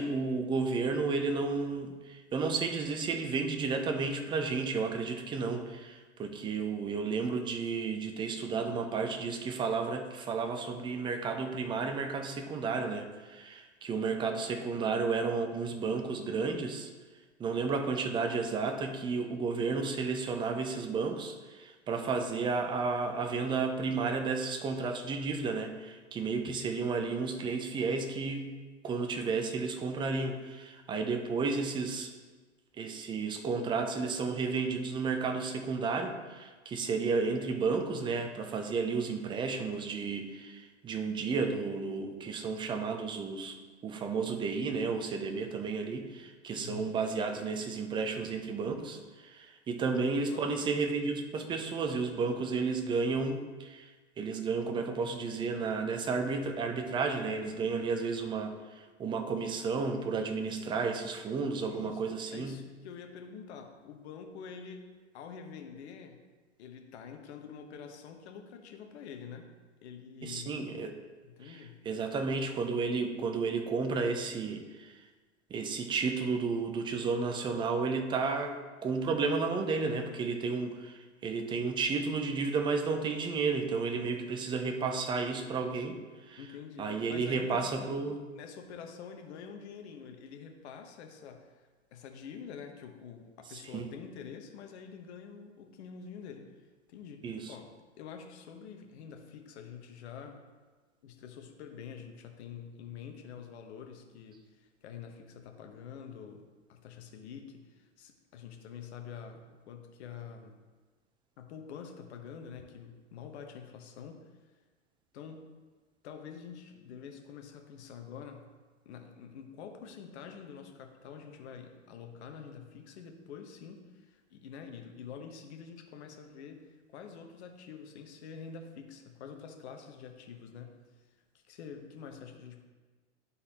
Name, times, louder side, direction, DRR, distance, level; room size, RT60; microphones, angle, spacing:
voice 1, 0.0-16.9 17.4-28.5 28.8-32.1 32.8-43.6 43.8-62.6 70.2-70.9 71.4-75.0 75.5-86.4 86.8-88.2 93.7-93.9 97.2-97.5, right 4 dB, 15° right, 5 dB, 0.5 m, -32 dB
voice 2, 46.5-47.0 50.2-50.7 61.7-62.0 62.3-64.9 65.1-66.2 66.6-69.5 69.8-70.6 71.2-71.8 86.4-88.0 88.3-97.7 98.0-100.4 101.0-110.6 111.4-114.4 115.1-115.5 116.0-118.5 118.8-131.1 131.5-132.6, left 6 dB, 60° left, 5 dB, 1.0 m, -47 dB
11.5 x 4.1 x 2.9 m, 1.3 s
hypercardioid pair, 110°, 37 cm